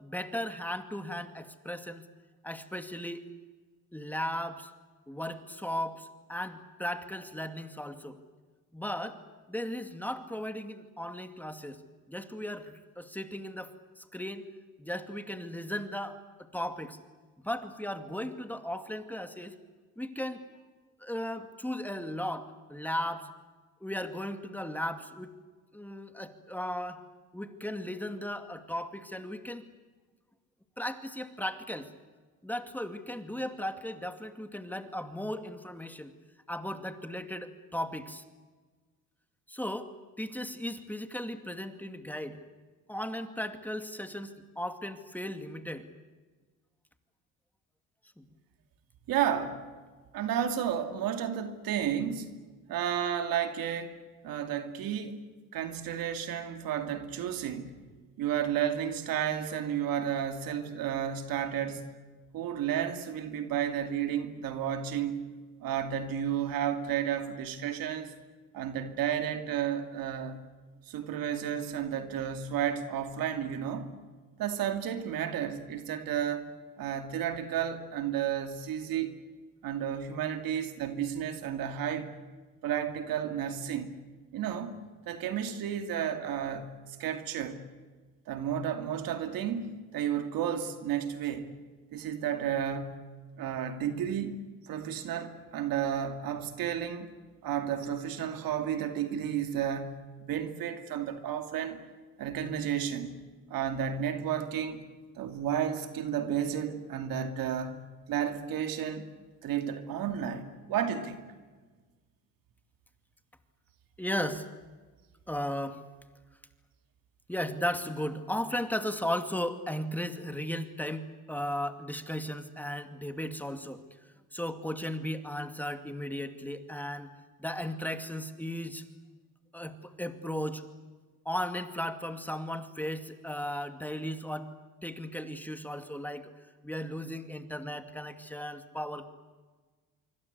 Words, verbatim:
better hand-to-hand expressions, especially labs, workshops, and practical learnings also. But there is not providing in online classes. Just we are uh, sitting in the screen, just we can listen the topics. But if we are going to the offline classes, we can uh, choose a lot labs. We are going to the labs. We, mm, uh, uh, we can listen the uh, topics and we can practice a practicals. That's why we can do a practical. Definitely, we can learn a more information about that related topics. So, teachers is physically present in guide. Online practical sessions often fail limited. Yeah, and also most of the things uh, like a, uh, the key consideration for the choosing your learning styles and your uh, self uh, starters who learns will be by the reading, the watching, or that you have trade of discussions and the direct uh, uh, supervisors and that uh, swites offline. You know, the subject matters. It's that uh, uh, theoretical and uh, C C and uh, humanities, the business and the high practical nursing. You know, the chemistry is a, uh sculpture. The most of, most of the thing, the your goals next way. This is that uh, uh, degree, professional and uh, upscaling or the professional hobby. The degree is the benefit from the offline recognition and that networking, the wild skill, the basic and that uh, clarification through that online. What do you think? Yes, uh, yes, that's good. Offline classes also encourage real-time uh, discussions and debates also. So question be answered immediately, and the interactions is ap- approach online platform. Someone face uh, dailies or technical issues also, like we are losing internet connections, power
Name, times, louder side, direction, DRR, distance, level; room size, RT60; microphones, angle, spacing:
voice 1, 0.0-2.0 2.4-3.3 3.9-4.7 5.1-8.2 8.7-9.2 9.5-11.8 12.1-14.5 14.8-16.2 16.5-17.0 17.4-19.5 20.0-20.4 21.0-23.3 23.8-25.3 25.7-27.0 27.3-29.7 30.8-31.9 32.4-36.1 36.5-38.2 39.5-39.9 40.2-42.4 42.9-45.9 48.2-48.3 114.0-114.5 115.3-115.8 117.3-123.8 124.3-127.1 127.4-128.8 129.5-130.6 131.3-134.5 134.8-136.3 136.6-139.1, left 1 dB, 5° left, 8 dB, 2.3 m, -36 dB
voice 2, 49.1-49.6 50.1-52.3 52.7-55.2 55.5-57.7 58.2-61.9 62.3-65.2 65.6-68.1 68.5-70.5 70.9-73.9 74.4-76.5 76.8-79.1 79.6-82.1 82.6-83.9 84.3-84.8 85.1-87.6 88.3-91.5 91.9-93.0 93.4-97.1 97.4-101.8 102.2-103.2 103.5-104.9 105.2-107.8 108.1-109.0 109.4-111.2, right 9 dB, 85° right, 7 dB, 2.6 m, -32 dB
26.0 x 24.0 x 8.2 m, 1.4 s
cardioid pair, 90°, 34 cm